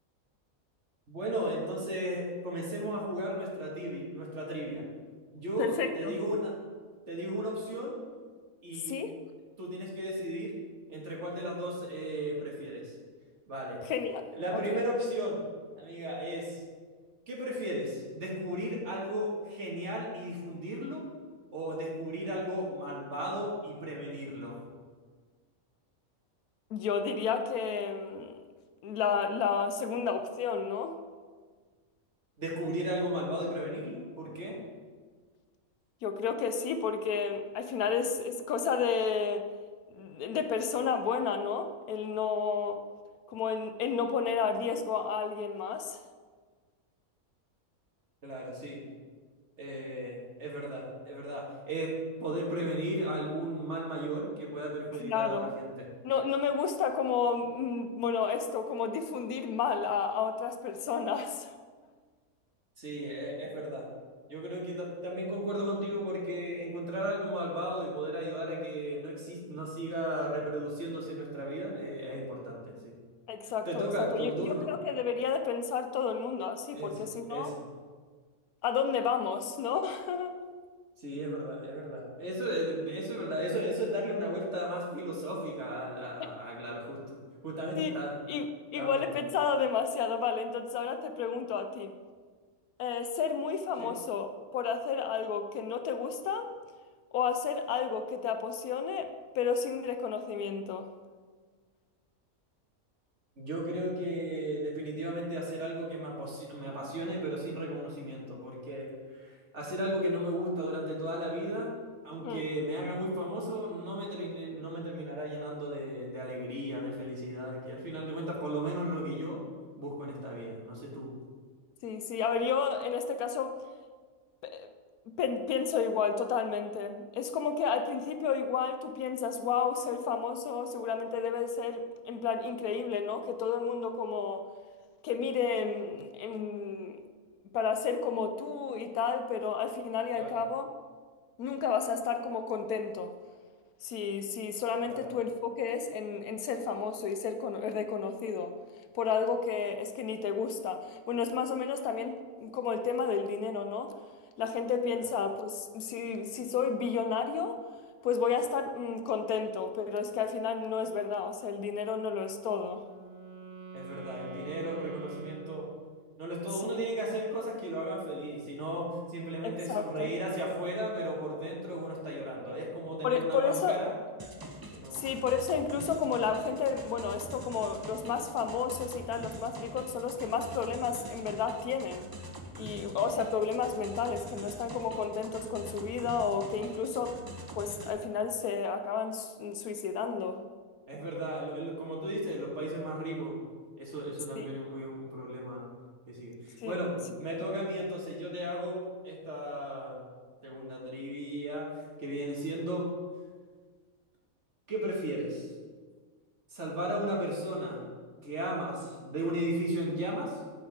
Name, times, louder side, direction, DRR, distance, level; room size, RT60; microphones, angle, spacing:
voice 1, 1.1-4.8 5.3-6.5 7.1-8.0 8.6-8.9 9.6-10.5 10.9-12.9 13.5-13.8 14.4-15.4 15.8-16.6 17.3-21.1 21.5-24.6 32.4-34.5 48.2-48.8 49.6-51.9 52.2-55.9 62.8-63.8 64.3-72.9 73.7-74.7 76.7-76.9 77.3-77.7 81.0-87.2 87.4-88.2 88.7-89.1 93.8-93.9 103.4-108.9 109.1-111.7 112.0-119.4 119.8-121.1 140.1-140.4 144.8-145.1 154.9-155.0 163.7-165.6 166.2-173.9 174.7-175.2 190.9-193.3 193.8-195.7 196.1-198.8 199.0-200.0 200.4-201.7 202.0-202.8 204.7-205.5 206.5-207.8 208.2-210.4, equal, 50° right, -3 dB, 2.1 m, -35 dB
voice 2, 5.6-6.2 8.9-9.2 13.8-14.8 26.7-28.3 28.8-31.0 36.0-39.5 39.9-42.8 43.3-46.0 55.0-55.5 56.0-61.5 73.3-77.5 78.6-80.4 87.8-87.9 88.3-91.9 92.8-96.5 97.1-100.9 112.2-112.4 121.8-123.6 124.4-124.7 125.1-134.5 135.0-137.0 137.5-140.7 141.4-143.1 143.8-148.5 148.9-153.9 154.4-157.6 158.0-162.8 169.4-170.1 173.0-173.8 174.9-182.1 182.5-190.4 194.4-194.6 196.6-196.7, left 6 dB, 85° left, 9 dB, 1.2 m, -31 dB
Wind instrument woodwind instrument, 162.4-166.3, right 4 dB, 85° right, 1.7 m, -46 dB
sound 1, 174.2-187.9, right 1 dB, 30° right, 0.4 m, -45 dB
8.1 x 8.0 x 3.6 m, 1.5 s
omnidirectional pair, 1.5 m